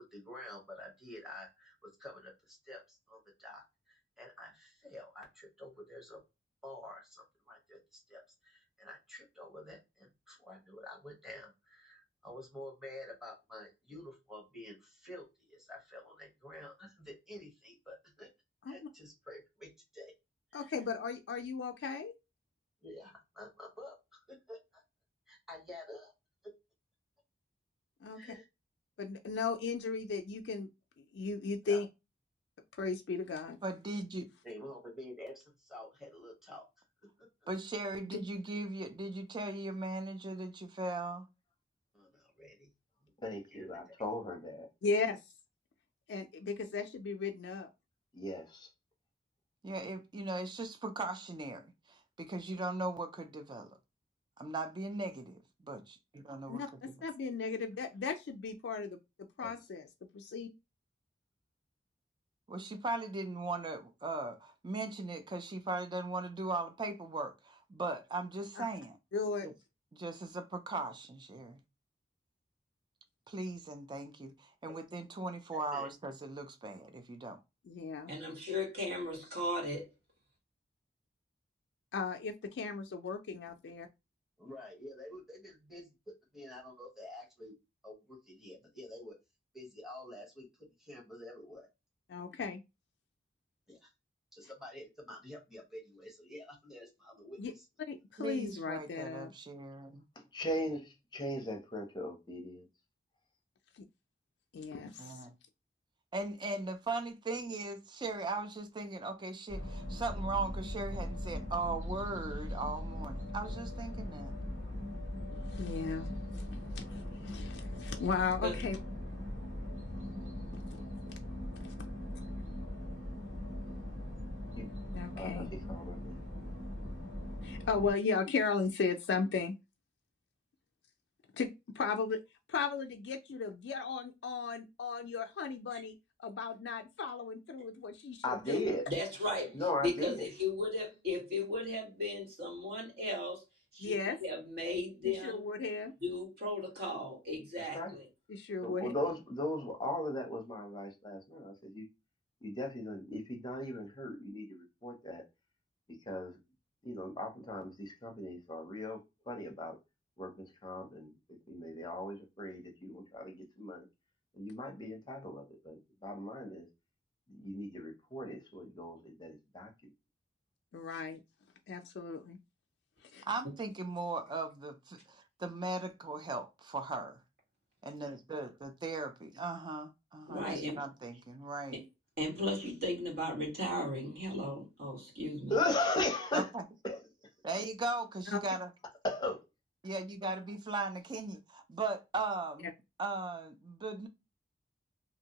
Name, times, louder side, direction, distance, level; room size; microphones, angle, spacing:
voice 1, 0.1-6.2 6.6-18.3 18.7-20.1 20.5-20.7 22.8-24.8 25.3-26.1 26.4-26.5 28.1-28.4 31.6-31.8 34.4-36.7 37.0-37.3 41.9-42.7 43.5-44.0 74.7-74.8 75.5-75.9 84.4-87.6 87.8-89.2 89.5-91.7 93.7-93.9 94.3-97.6, left 1 dB, ahead, 0.9 m, -50 dB
voice 2, 20.5-22.1 28.0-28.2 29.0-30.7 31.1-31.9 32.7-33.6 44.8-45.2 46.1-47.7 56.5-59.0 59.4-59.9 60.1-60.5 68.6-68.7 69.1-69.5 77.7-78.1 81.9-83.9 92.1-92.6 97.4-97.5 97.9-99.3 103.8-103.9 104.5-105.3 115.5-116.4 116.8-118.8 122.2-122.3 124.9-125.5 127.4-129.5 131.3-131.5 131.7-132.2 132.5-136.0 136.2-138.6 143.8-144.2 145.0-145.9 148.3-148.9 170.7-171.2 171.7-172.4 173.0-173.2 188.3-188.4, left 5 dB, 75° left, 0.3 m, -36 dB
voice 3, 33.6-34.3 37.5-41.3 49.6-53.7 54.4-56.9 62.5-69.0 69.4-69.5 69.9-71.6 73.3-77.4 98.2-100.0 105.0-105.3 106.1-114.3 173.3-177.2 177.8-181.8 186.3-186.6 187.4-188.7 189.8-192.7 193.0-194.1, right 2 dB, 25° right, 0.4 m, -39 dB
voice 4, 43.2-44.7 48.1-48.7 59.4-59.5 100.2-102.7 124.6-124.7 125.2-126.2 138.2-139.1 139.5-140.3 147.5-148.0 148.6-151.9 152.4-155.3 155.9-156.4 156.8-159.0 159.3-159.8 160.2-161.1 161.5-163.9 164.3-166.7 167.3-169.9 185.5-186.5 186.8-187.0 189.0-189.4, left 1 dB, 25° left, 0.6 m, -38 dB
voice 5, 78.1-79.9 118.4-118.6 138.9-139.6 139.8-143.4 143.7-145.4 146.0-148.1 180.3-180.8 182.2-185.5, left 2 dB, 60° right, 1.7 m, -36 dB
sound 1, 109.5-127.9, left 1 dB, 85° right, 2.0 m, -40 dB
2.8 x 2.6 x 2.8 m
head